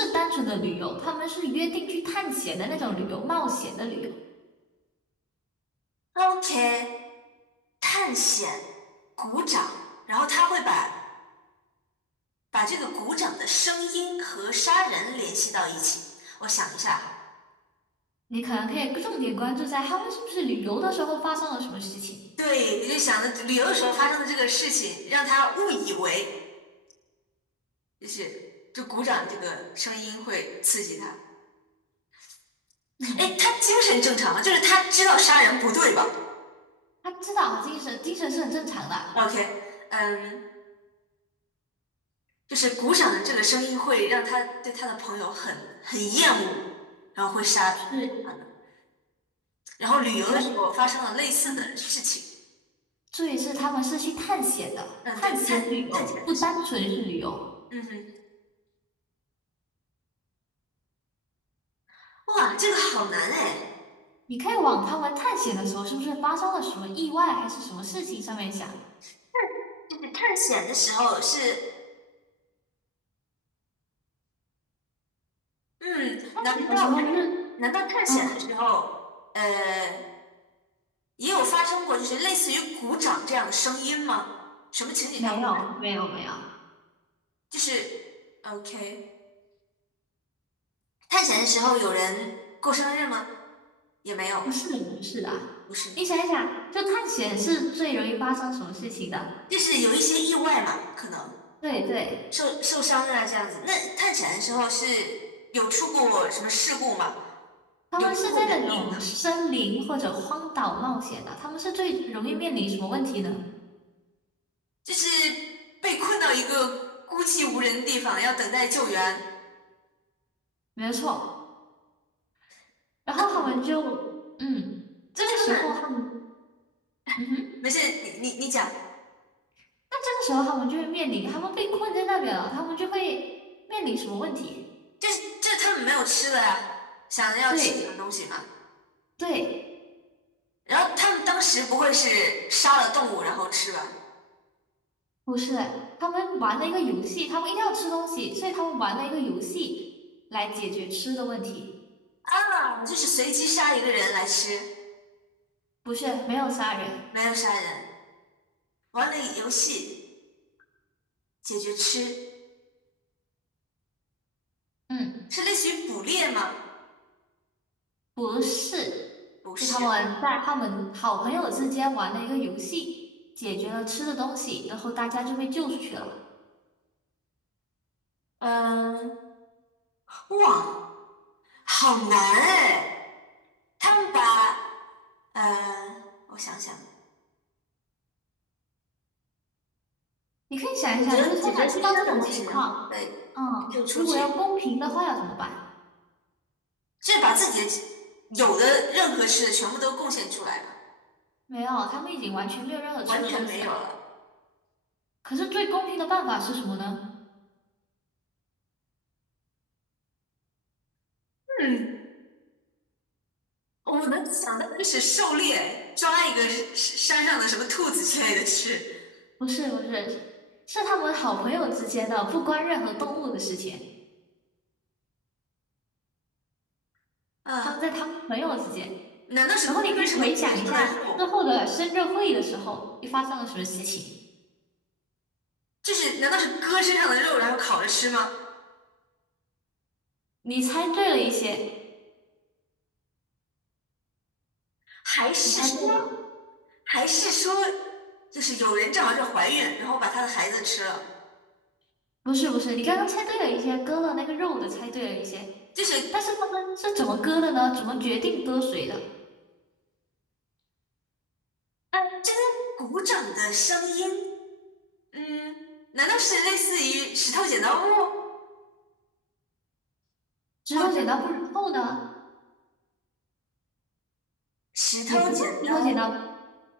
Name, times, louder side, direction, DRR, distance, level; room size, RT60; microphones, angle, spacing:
voice 1, 0.0-4.1 18.3-22.2 33.0-33.2 37.0-39.1 47.9-48.3 50.2-50.4 51.4-51.6 53.1-57.5 64.3-68.8 76.3-77.3 78.1-78.4 85.2-86.5 94.4-95.5 96.0-99.3 101.6-102.2 107.9-113.4 120.8-121.3 123.1-124.0 124.4-124.7 125.1-126.0 127.2-127.4 129.9-133.2 133.7-134.6 137.5-137.8 139.2-139.5 145.3-149.7 150.3-151.7 155.8-157.0 164.9-165.1 168.2-168.9 169.6-172.9 173.4-176.2 190.5-192.8 193.3-193.7 193.9-195.6 201.5-203.7 205.2-207.0 219.4-220.2 220.7-223.8 227.6-228.9 229.7-230.9 231.2-234.1 240.4-241.6 245.5-246.1 252.2-255.5 256.1-259.0 270.7-272.0 275.1-276.1, right 1 dB, 20° left, 0 dB, 4.3 m, -28 dB
voice 2, 6.1-6.9 7.8-8.6 9.2-9.8 10.1-10.9 12.5-17.1 22.4-26.3 28.0-28.4 28.7-31.2 33.0-36.2 39.1-39.6 39.9-40.4 42.5-46.6 47.2-48.3 49.8-52.2 55.0-55.7 55.9-56.4 57.7-58.0 62.3-63.6 69.0-69.5 69.9-71.6 75.8-77.3 77.6-78.9 79.3-80.0 81.2-84.3 84.7-85.6 87.5-87.9 88.4-89.0 91.1-92.3 92.6-93.3 94.0-94.5 95.7-96.0 99.5-101.3 102.3-105.1 105.5-107.2 108.0-109.0 114.9-115.4 115.8-116.8 117.1-119.2 123.4-123.5 125.2-125.7 127.1-127.2 127.6-128.7 135.0-136.7 137.1-138.4 140.7-143.9 152.2-154.7 157.1-157.8 158.9-160.0 161.4-162.2 165.3-166.6 169.4-169.9 178.4-179.1 180.1-180.7 181.7-182.9 183.8-184.6 185.3-186.0 186.3-186.8 191.1-193.1 193.7-194.3 197.0-197.8 198.3-200.7 203.0-203.9 211.5-211.9 213.9-219.0 227.5-227.8 229.3-231.2 235.8-238.4 244.9-246.0 246.9-247.8 248.3-251.1 255.8-256.1 261.9-264.2 265.1-265.6 265.9-268.2 270.7-270.9 274.7-276.0, left 2 dB, 75° left, 3 dB, 3.0 m, -24 dB
26.5 x 21.0 x 7.1 m, 1.2 s
head